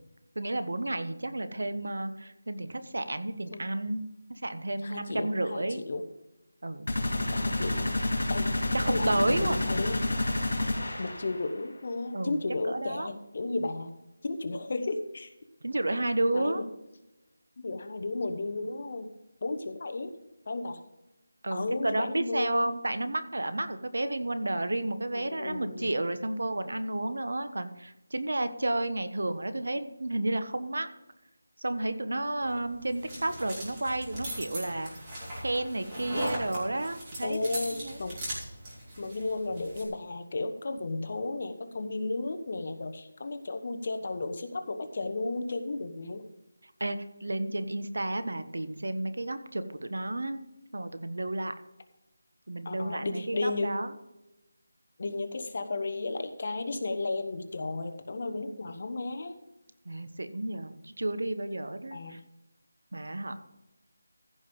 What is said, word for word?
Tôi nghĩ là bốn ngày thì chắc là thêm ờ, thêm tiền khách sạn, thêm tiền ăn, khách sạn thêm hai năm triệu trăm hai rưỡi. triệu Ừ. hai triệu Ê, Chắc không tới quá. hai đứa một triệu rưỡi thôi, Ừ, chín triệu chắc rưỡi cỡ đó. Trời, kiểu gì bà, chín triệu rưỡi chín triệu rưỡi hai đứa. hai triệu hai đứa một đứa bốn triệu bảy phải không bà? Ừ, Ừ, chắc cỡ thì đó. bán Biết sao mua. không? Tại nó mắc là ở mắc ở cái vé VinWonder, riêng một cái vé đó đã một triệu rồi, xong vô còn ăn uống nữa. Còn chính ra chơi ngày thường ở đó tôi thấy hình như là không mắc. Xong thấy tụi nó ờ, trên TikTok rồi tụi nó quay, tụi nó kiểu là khen này kia rồi đó. Thấy Ê, còn mà VinWonder đẹp nha bà, kiểu có vườn thú nè, có công viên nước nè, rồi có mấy chỗ vui chơi tàu lượn siêu tốc luôn quá trời luôn, chơi cũng được. Ê, lên trên Insta á, bà tìm xem mấy cái góc chụp của tụi nó á, xong rồi tụi mình lưu lại, tụi mình Ờ, lưu lại đi mấy cái đi góc như đó. đi như cái safari với lại cái Disneyland thì trời, tưởng đâu bên nước ngoài không má. À, xịn nhờ, chưa đi bao giờ hết á. À, Mà họ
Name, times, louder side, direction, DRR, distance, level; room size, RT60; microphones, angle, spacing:
voice 1, 0.3-4.0 4.3-5.8 6.6-6.9 8.7-9.6 12.1-13.1 15.6-16.6 21.4-30.9 31.6-34.9 35.4-38.0 46.8-50.4 50.7-51.5 52.5-53.9 59.8-62.2 62.9-63.3, right 1 dB, 75° right, 10 dB, 1.2 m, -31 dB
voice 2, 4.8-6.0 7.3-8.0 8.3-8.6 8.8-10.0 11.0-13.9 14.2-15.3 16.3-16.6 17.6-19.1 19.4-20.8 21.5-22.7 25.1-25.9 37.2-38.2 39.0-46.2 52.6-53.7 55.0-59.3 61.9-62.2, left 3 dB, 35° left, 7 dB, 1.1 m, -34 dB
sound 1, 6.9-11.6, left 1 dB, 70° left, 3.8 m, -29 dB
sound 2, 32.4-39.9, right 1 dB, 15° right, 3.2 m, -39 dB
15.0 x 5.3 x 5.3 m, 0.95 s
figure-of-eight pair, 175°, 0 cm